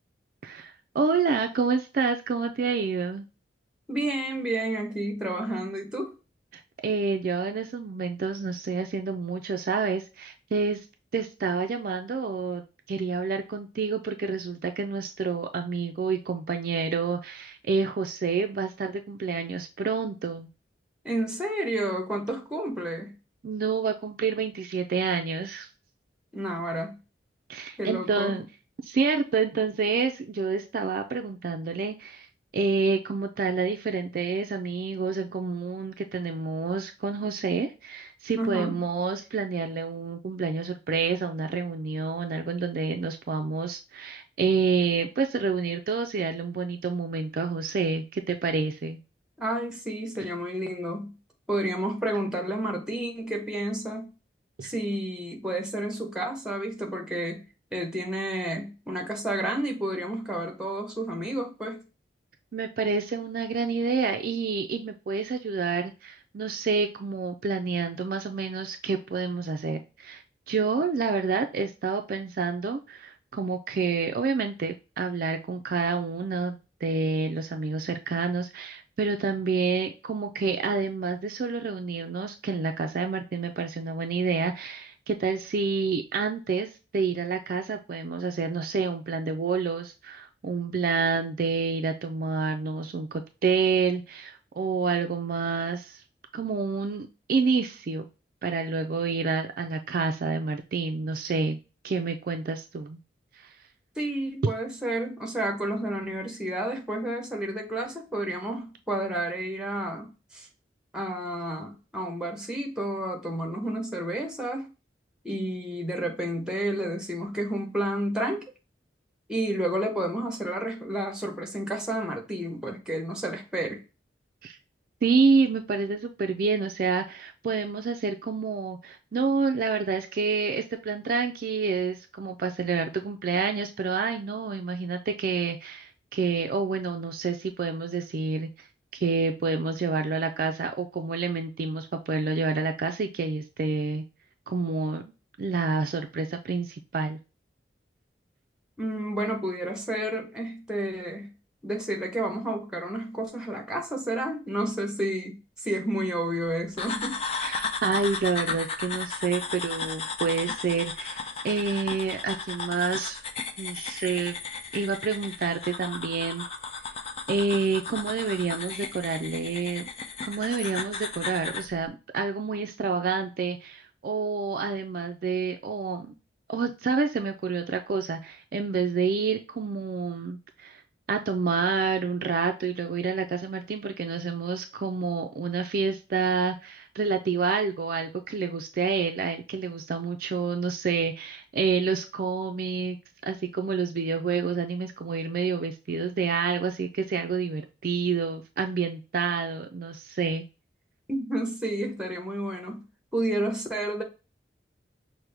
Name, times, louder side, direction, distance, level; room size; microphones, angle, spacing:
voice 1, 0.4-3.3 6.5-10.8 11.1-12.6 12.9-20.5 23.4-25.7 27.5-28.5 28.8-32.3 32.5-49.0 54.6-54.7 62.5-70.2 70.5-96.0 96.3-98.1 98.4-101.6 101.8-103.0 103.4-103.5 124.4-124.6 125.0-138.7 139.0-144.0 144.5-145.0 145.4-147.2 157.4-163.2 163.6-164.4 164.7-166.4 167.3-169.9 170.2-176.1 176.5-180.8 181.1-193.0 193.2-200.5, right 5 dB, 50° right, 0.3 m, -28 dB
voice 2, 3.9-6.1 21.0-23.1 26.3-27.0 27.8-28.3 38.4-38.7 49.4-51.1 51.5-54.1 54.6-57.5 57.7-61.8 104.0-110.5 110.9-114.7 115.2-118.4 119.3-123.8 148.8-151.3 151.6-157.2 201.1-202.8 203.1-204.0, right 1 dB, 5° right, 0.9 m, -30 dB
sound 1, 156.8-171.7, left 4 dB, 35° left, 0.4 m, -35 dB
5.9 x 2.1 x 3.3 m
head